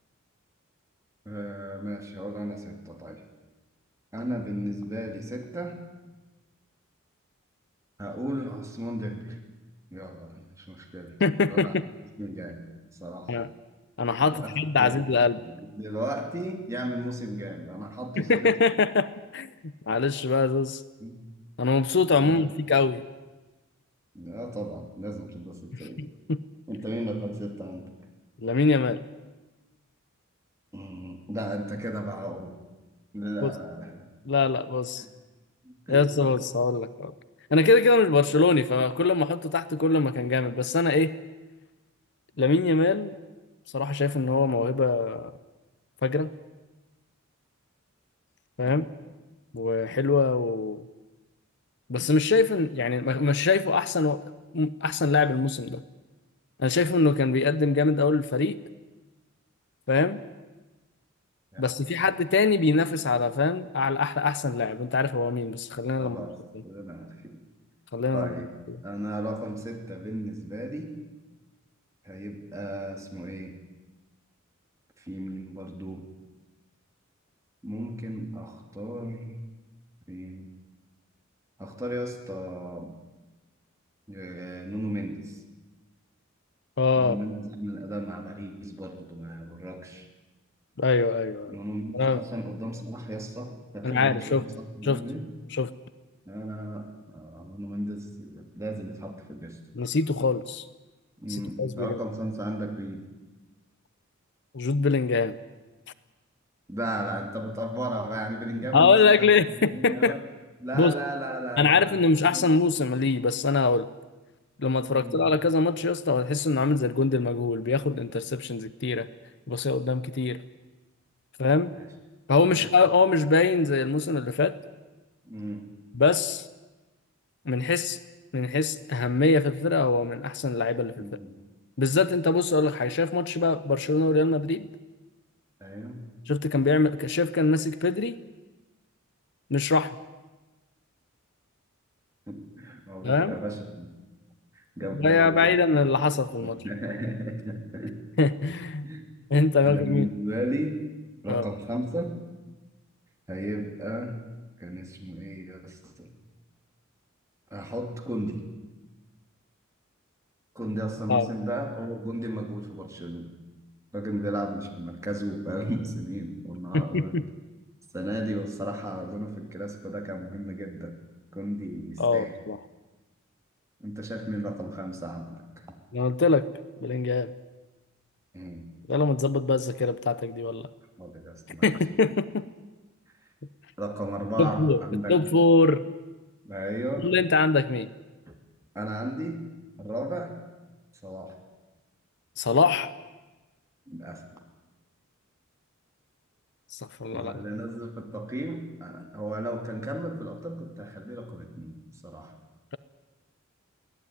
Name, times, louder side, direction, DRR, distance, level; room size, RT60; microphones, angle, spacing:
voice 1, 1.2-3.2 4.1-5.8 8.0-9.4 9.9-11.2 11.4-11.7 12.2-12.7 13.0-13.3 14.2-14.5 14.8-15.0 15.4-18.4 21.0-21.2 22.1-22.5 24.1-26.0 26.7-27.9 30.7-32.6 33.1-34.1 35.0-35.1 35.6-36.3 48.6-48.9 61.5-62.1 66.0-67.4 68.1-68.5 68.8-71.0 72.0-73.6 75.0-76.1 77.6-79.4 80.1-80.5 81.6-82.9 84.1-85.4 87.0-90.1 91.5-95.3 96.2-99.6 101.2-103.0 106.7-109.3 109.6-110.2 110.6-112.5 114.8-115.2 121.7-121.9 122.5-122.7 125.2-125.7 131.0-131.3 135.6-136.1 142.3-143.9 144.5-145.9 146.4-148.0 148.8-149.1 149.6-150.9 151.2-152.2 153.3-154.2 154.6-156.1 157.5-158.4 160.5-163.3 163.9-167.2 167.9-171.0 171.3-172.3 173.8-175.8 178.3-178.7 181.0-181.8 183.8-185.2 186.4-187.1 188.3-188.4 188.7-189.5 189.8-190.4 191.0-191.4 193.9-194.2 197.1-202.3, right 1 dB, 15° right, 2 dB, 3.0 m, -35 dB
voice 2, 11.2-11.8 13.3-13.5 14.0-15.4 18.2-19.5 19.9-20.8 21.6-23.1 25.7-26.4 28.4-29.0 33.4-33.5 34.3-35.0 35.9-37.1 37.5-41.1 42.4-43.1 43.7-45.3 46.0-46.3 48.6-48.9 49.5-50.8 51.9-54.2 54.5-55.8 56.6-58.6 59.9-60.2 61.6-66.3 67.9-68.3 86.8-87.2 90.8-91.6 91.9-92.2 93.8-94.4 94.8-95.0 95.5-95.7 99.8-100.6 101.6-102.0 104.5-105.3 108.7-110.1 110.7-110.9 111.6-113.9 114.6-119.1 119.5-120.4 121.4-121.7 122.3-124.5 126.0-126.4 127.5-128.0 128.3-130.9 131.8-134.7 136.3-138.2 139.5-139.9 143.0-143.4 144.9-146.6 148.2-148.9 149.3-150.1 151.3-151.4 161.1-161.3 166.7-167.2 172.0-172.6 175.9-176.5 176.8-177.3 178.9-180.7 181.6-182.5 184.4-184.8 185.1-185.8 187.0-187.9 192.4-192.9 196.7-197.4, left 4 dB, 60° left, 16 dB, 0.7 m, -23 dB
23.0 x 17.5 x 9.7 m, 1.2 s
head